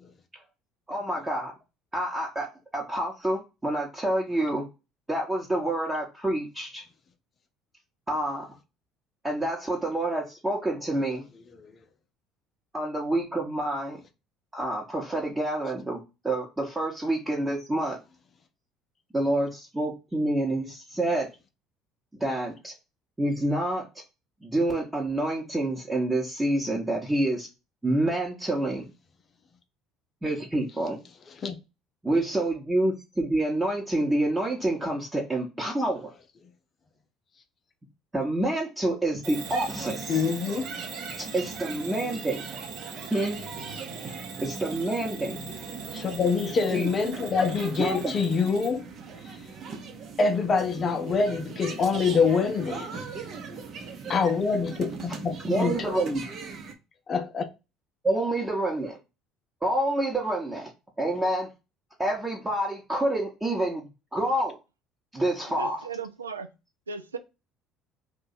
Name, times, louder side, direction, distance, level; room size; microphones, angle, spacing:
voice 1, 0.9-1.5 1.9-4.7 5.1-6.8 8.1-8.5 9.2-11.2 12.7-14.0 14.5-18.0 19.1-21.3 22.2-22.7 23.2-23.9 24.4-27.5 27.8-28.8 30.2-31.0 32.0-36.1 38.1-40.2 41.2-42.4 43.1-43.4 44.4-45.4 46.7-46.9 47.8-48.1 55.4-56.3 58.0-59.0 59.6-60.7 61.0-61.5 62.0-64.5 65.1-65.8, right 1 dB, 15° right, 0.9 m, -28 dB
Bell / Alarm, 39.2-48.8, right 6 dB, 70° right, 1.0 m, -42 dB
sound 1, 39.3-56.7, right 5 dB, 50° right, 0.7 m, -40 dB
voice 2, 40.1-40.7 45.4-45.5 45.9-48.8 50.2-53.0 54.1-56.1 57.1-57.5, left 5 dB, 40° left, 0.5 m, -25 dB
voice 3, 65.5-66.5 66.9-67.2, right 5 dB, 90° right, 0.3 m, -36 dB
2.7 x 2.3 x 4.1 m
hypercardioid pair, 60°, 0 cm